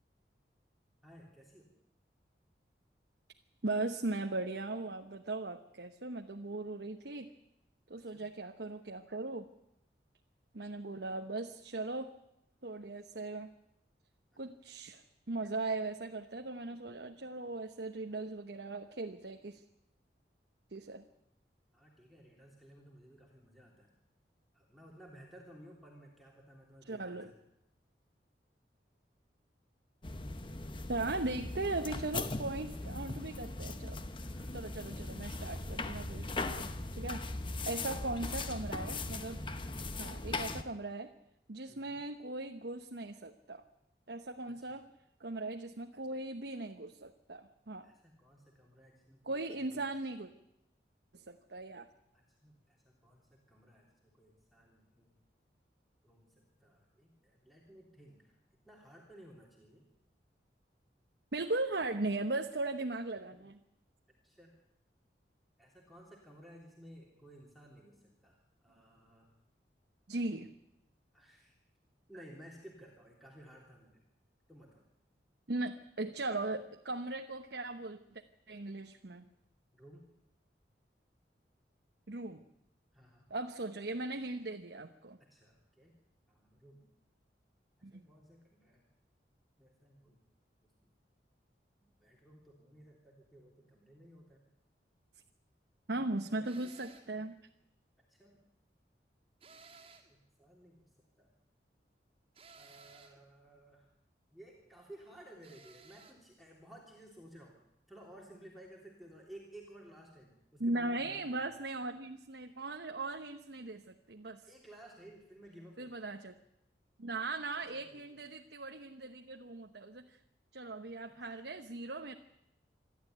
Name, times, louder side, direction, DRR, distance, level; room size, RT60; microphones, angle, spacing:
voice 1, 1.0-1.7 7.9-8.2 21.7-23.9 24.5-27.3 34.2-35.0 41.7-42.0 44.5-44.8 47.8-49.9 52.1-55.1 56.0-58.4 58.6-59.9 63.3-63.5 64.2-64.6 65.6-68.4 68.6-69.3 71.1-71.6 72.1-74.0 74.5-74.9 79.7-80.1 82.9-83.3 85.2-85.9 86.3-86.9 87.9-88.8 89.6-90.2 90.8-90.9 91.8-94.5 95.9-96.7 98.1-98.4 100.1-100.8 101.2-101.3 102.5-103.9 104.3-107.6 107.9-111.6 114.5-116.1 117.7-118.3, right 1 dB, ahead, -3 dB, 3.2 m, -56 dB
voice 2, 3.6-7.3 7.9-9.5 10.5-12.1 12.6-13.5 14.4-15.0 15.3-19.6 20.7-21.0 26.8-27.3 30.9-34.0 34.5-37.2 37.7-39.4 40.0-41.1 41.5-43.6 44.1-44.9 45.2-47.9 49.2-50.3 51.1-51.9 61.3-63.6 70.1-70.5 75.5-79.3 82.1-82.4 83.3-85.2 87.8-88.0 95.9-97.4 110.6-114.4 115.8-116.3 117.0-120.2 120.5-122.1, right 2 dB, 70° right, 5 dB, 1.0 m, -38 dB
sound 1, 30.0-40.6, left 2 dB, 25° left, 0.9 m, -39 dB
sound 2, 96.4-97.2 99.4-100.2 102.3-103.2 105.4-106.2, right 4 dB, 30° right, 2.6 m, -57 dB
27.0 x 12.0 x 9.4 m, 0.84 s
head